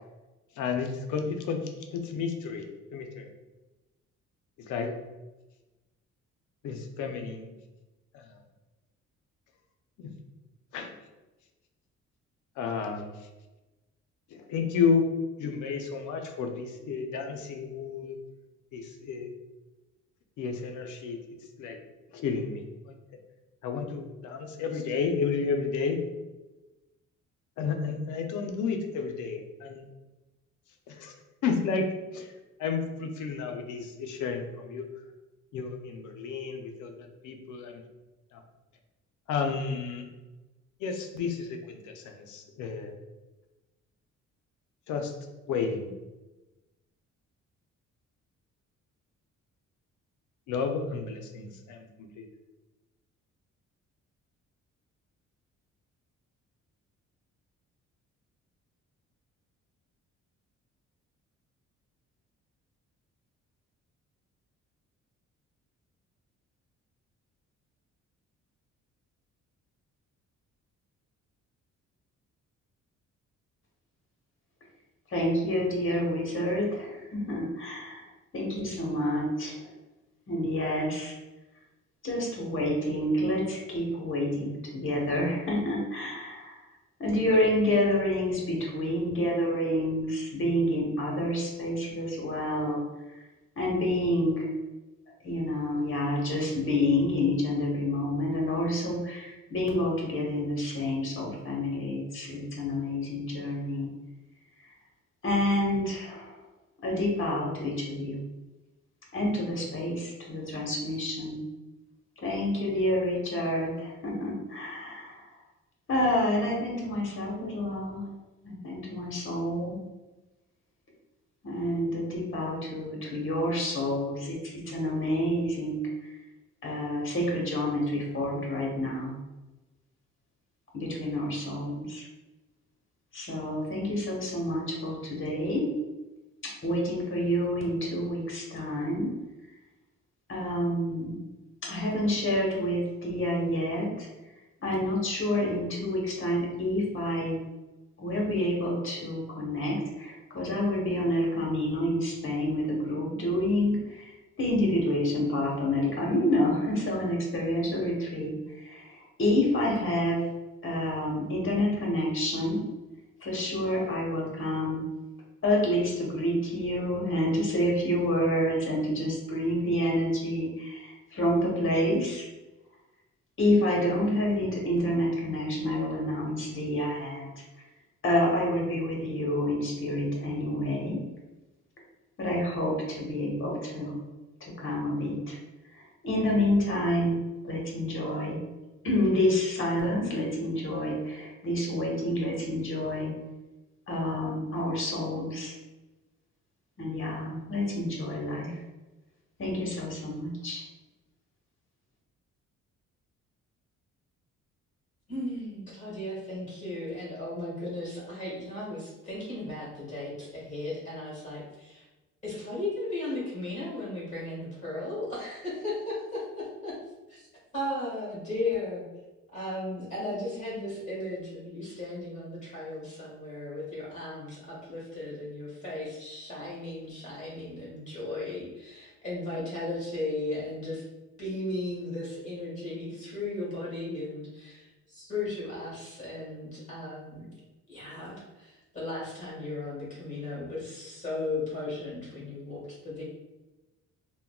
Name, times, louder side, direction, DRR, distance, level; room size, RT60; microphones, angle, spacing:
voice 1, 0.6-3.3 4.6-5.0 6.6-7.5 8.1-8.4 10.0-10.1 10.7-10.9 12.6-13.2 14.3-15.0 15.4-18.2 18.7-19.3 20.4-21.2 21.6-21.8 22.1-22.9 23.6-26.0 27.6-29.8 30.9-31.1 31.4-32.3 32.6-34.9 35.5-37.8 38.3-38.4 39.3-40.1 40.8-42.9 44.9-45.1 45.5-46.0 50.5-52.3, left 5 dB, 80° left, 4 dB, 0.5 m, -32 dB
voice 2, 75.1-78.0 78.3-79.7 80.3-81.1 82.0-86.6 87.0-93.2 93.6-94.5 95.2-103.9 104.6-104.7 105.2-106.4 106.8-108.2 109.1-111.4 112.2-115.3 115.9-118.0 118.4-119.8 121.4-124.4 124.7-126.1 126.6-129.2 130.7-132.1 133.1-135.7 136.4-139.1 140.3-141.2 141.6-144.1 144.6-147.4 148.0-160.3 160.6-162.6 163.2-164.8 165.4-172.3 173.4-177.3 178.0-181.0 182.2-184.0 184.4-185.4 185.7-188.4 188.8-193.1 193.9-195.5 196.8-198.6 199.4-200.6, left 1 dB, 40° left, -1 dB, 1.0 m, -28 dB
voice 3, 205.1-211.9 212.2-216.8 217.1-217.3 217.5-218.8 219.3-230.8 231.2-237.3 237.7-243.0, left 2 dB, 25° left, -6 dB, 1.5 m, -36 dB
3.5 x 2.1 x 2.2 m, 1.1 s
cardioid pair, 90°, 30 cm